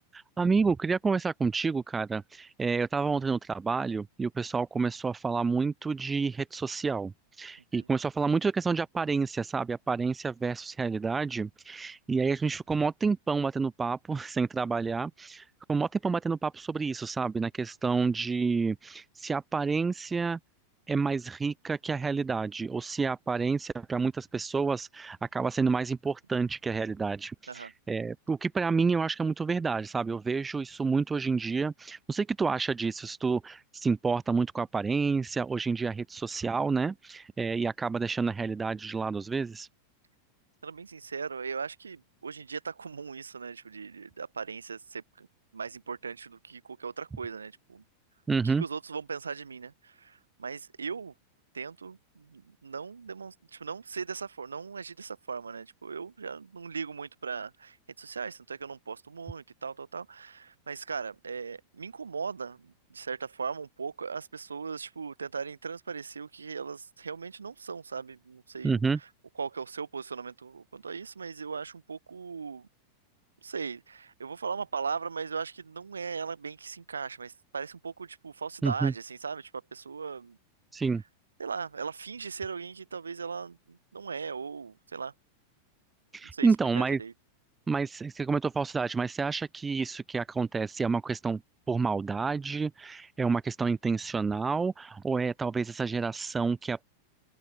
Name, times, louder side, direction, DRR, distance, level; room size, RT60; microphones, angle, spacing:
voice 1, 0.1-20.4 20.9-39.7 48.3-48.6 68.6-69.0 78.6-78.9 80.7-81.0 86.1-87.0 87.7-91.4 91.7-96.8, right 4 dB, 15° right, 0.8 m, -29 dB
voice 2, 40.6-45.3 45.5-47.8 48.4-51.1 51.5-69.1 69.4-72.7 73.4-80.4 81.4-85.1 86.3-86.5 86.8-87.1, right 5 dB, 75° right, 4.2 m, -38 dB
open air
figure-of-eight pair, 90°, 0 cm